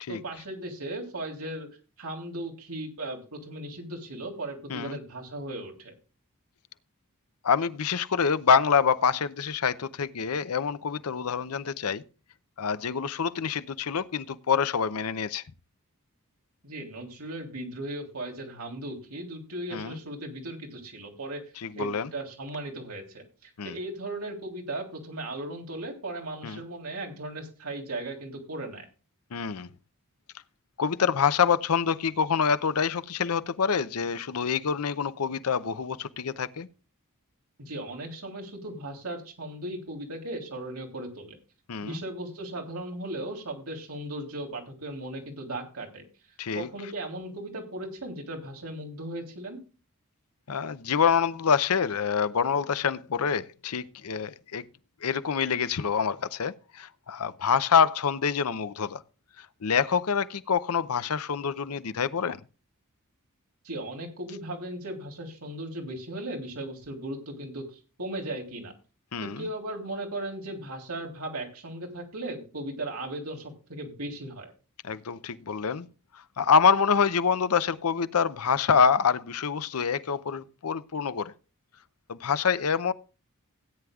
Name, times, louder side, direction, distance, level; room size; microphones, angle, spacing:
voice 1, 0.1-1.7 2.0-5.9 16.6-21.4 21.7-23.2 23.6-28.9 37.6-41.4 41.8-46.0 46.5-49.6 63.6-67.7 68.0-68.7 69.4-74.5, right 1 dB, 75° right, 3.3 m, -37 dB
voice 2, 7.4-12.0 12.6-15.4 19.7-20.0 21.6-22.1 23.6-23.8 26.4-26.6 29.3-29.7 30.8-36.7 41.7-42.0 46.4-46.7 50.5-54.6 55.0-59.0 59.6-62.4 69.1-69.5 74.8-75.9 76.4-81.3 82.1-82.9, left 6 dB, 75° left, 0.6 m, -26 dB
17.0 x 9.3 x 2.4 m
head